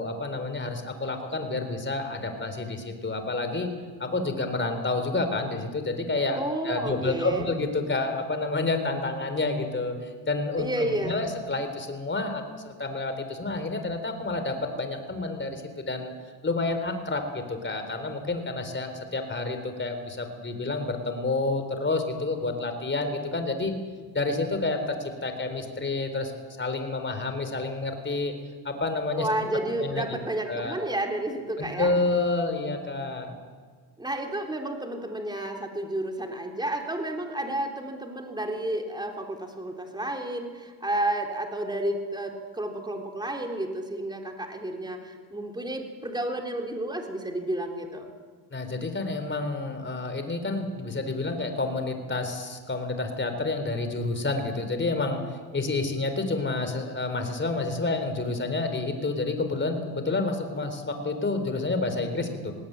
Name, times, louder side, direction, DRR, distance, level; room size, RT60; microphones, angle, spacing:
voice 1, 0.0-3.7 4.0-6.4 6.6-16.1 16.4-23.7 24.1-26.3 26.6-28.3 28.6-29.3 29.8-30.2 30.5-30.8 31.6-33.3 48.5-55.2 55.5-62.5, left 3 dB, 25° left, 7 dB, 4.1 m, -29 dB
voice 2, 6.3-7.5 10.6-11.2 29.1-31.9 34.0-48.1, right 1 dB, 10° right, 2 dB, 3.7 m, -31 dB
19.0 x 18.0 x 9.1 m, 1.5 s
cardioid pair, 85°, 42 cm